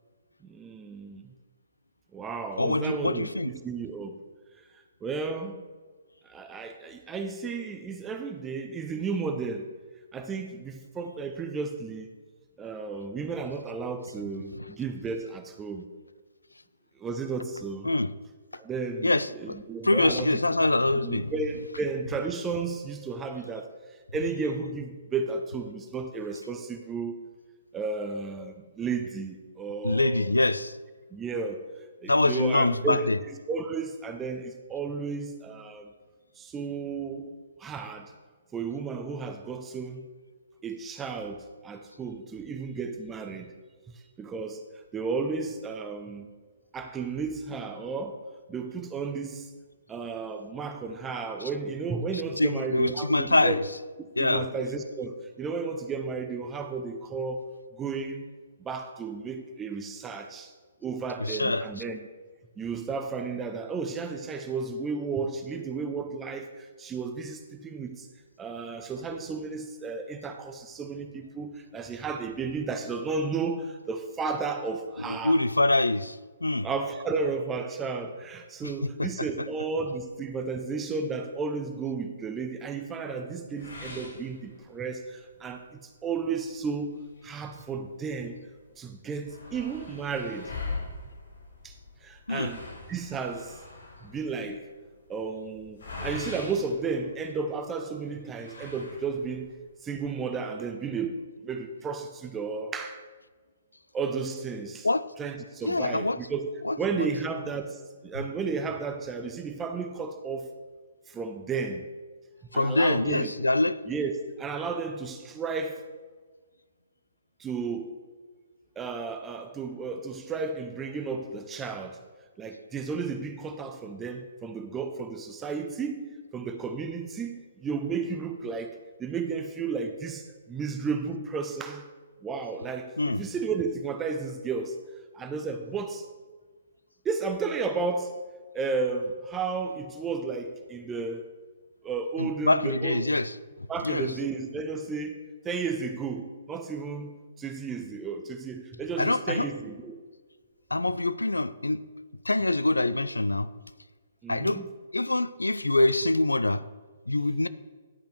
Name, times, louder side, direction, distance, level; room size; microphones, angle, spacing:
voice 1, 0.4-1.3 2.1-4.2 4.6-4.7 5.0-5.6 6.2-9.7 10.1-12.1 12.6-15.9 17.0-17.9 18.5-20.4 21.0-27.2 27.7-30.3 31.1-31.6 32.0-35.9 36.4-37.3 37.6-38.1 38.5-40.1 40.6-43.5 43.9-46.3 46.7-48.2 48.5-49.5 49.9-53.6 54.2-57.4 57.7-58.2 58.6-60.5 60.8-62.0 62.6-68.1 68.4-75.4 76.6-87.0 87.2-88.4 88.8-90.6 91.6-93.6 94.0-94.7 95.1-99.5 99.8-103.0 103.9-104.9 105.2-106.5 106.8-110.5 111.1-111.9 112.5-113.3 113.9-115.8 117.4-118.0 118.8-122.0 122.4-128.7 129.0-131.9 132.2-134.8 135.1-136.1 137.0-138.2 138.5-141.3 141.8-143.0 143.7-150.0 154.2-154.6, right 4 dB, 15° right, 0.7 m, -33 dB
voice 2, 2.6-3.5 14.5-14.7 17.8-18.1 19.0-19.6 19.8-21.3 29.8-30.8 32.1-33.2 52.4-53.6 54.2-54.5 61.2-61.6 75.0-76.7 78.6-78.7 79.0-79.1 92.3-92.5 104.8-105.1 105.7-106.2 106.6-107.1 112.5-113.8 133.0-133.2 142.2-144.1 149.0-149.5 150.7-151.8 152.3-153.5 154.3-154.6 154.9-156.6 157.1-157.5, left 2 dB, 80° left, 0.4 m, -25 dB
sound 1, 83.6-85.0 85.5-85.6 86.0-86.1 86.9-88.2 88.6-88.7 88.9-97.6 98.3-99.5, left 3 dB, 60° left, 3.1 m, -42 dB
11.0 x 5.1 x 5.9 m
figure-of-eight pair, 125°, 0 cm